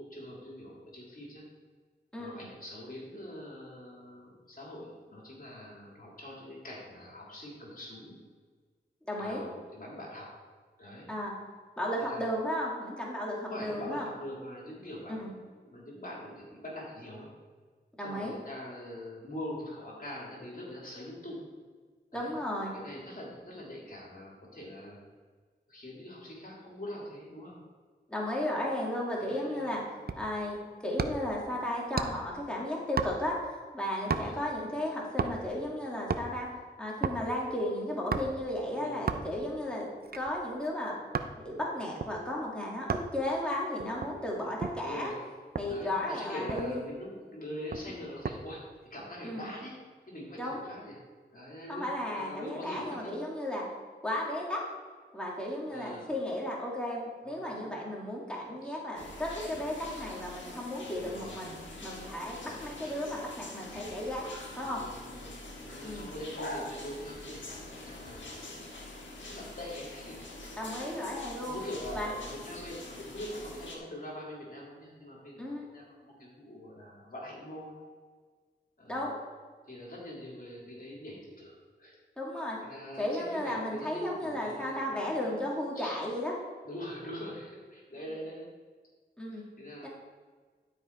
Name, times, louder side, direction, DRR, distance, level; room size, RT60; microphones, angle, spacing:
voice 1, 0.0-1.4 2.2-8.2 9.2-10.3 10.8-11.1 12.0-12.3 13.4-15.3 15.6-17.3 18.0-21.5 22.1-22.3 22.7-25.0 25.7-27.6 29.1-29.7 34.1-34.3 38.8-39.3 44.3-45.2 45.6-48.6 48.9-51.0 51.3-51.9 52.1-53.2 55.7-56.1 57.2-57.7 58.6-58.8 60.9-61.4 62.4-63.2 64.6-65.3 65.6-68.6 69.3-70.2 71.4-77.7 78.8-79.1 79.7-82.0 82.6-85.4 85.7-86.0 86.6-88.5 89.3-89.9, left 1 dB, 50° left, -4 dB, 3.0 m, -43 dB
voice 2, 9.1-9.4 11.1-11.3 11.8-14.1 15.1-15.3 17.9-18.4 22.1-22.7 28.1-29.8 30.2-30.6 30.8-36.5 36.8-40.9 41.3-45.1 45.6-46.8 49.2-49.5 50.4-50.6 51.7-53.6 54.0-54.6 55.1-64.8 65.8-66.1 70.5-71.6 71.9-72.1 75.4-75.6 78.9-79.1 82.2-82.6 83.0-86.3 89.2-89.4 89.8-89.9, left 1 dB, 5° left, -4 dB, 2.5 m, -34 dB
golpes en madera, 30.1-30.4 31.0-31.4 32.0-32.3 33.0-33.4 34.1-34.5 35.2-35.6 35.9-36.3 37.0-37.3 38.1-38.5 39.1-39.4 40.0-41.4 42.0-42.1 42.9-43.2 43.8-44.8 45.6-45.8 46.2-46.3 46.5-46.9 47.7-48.4 48.7-49.1, right 5 dB, 55° right, 0.6 m, -34 dB
sound 1, 59.0-73.8, left 1 dB, 85° left, 1.6 m, -44 dB
12.0 x 5.2 x 4.6 m, 1.5 s
cardioid pair, 45°, 19 cm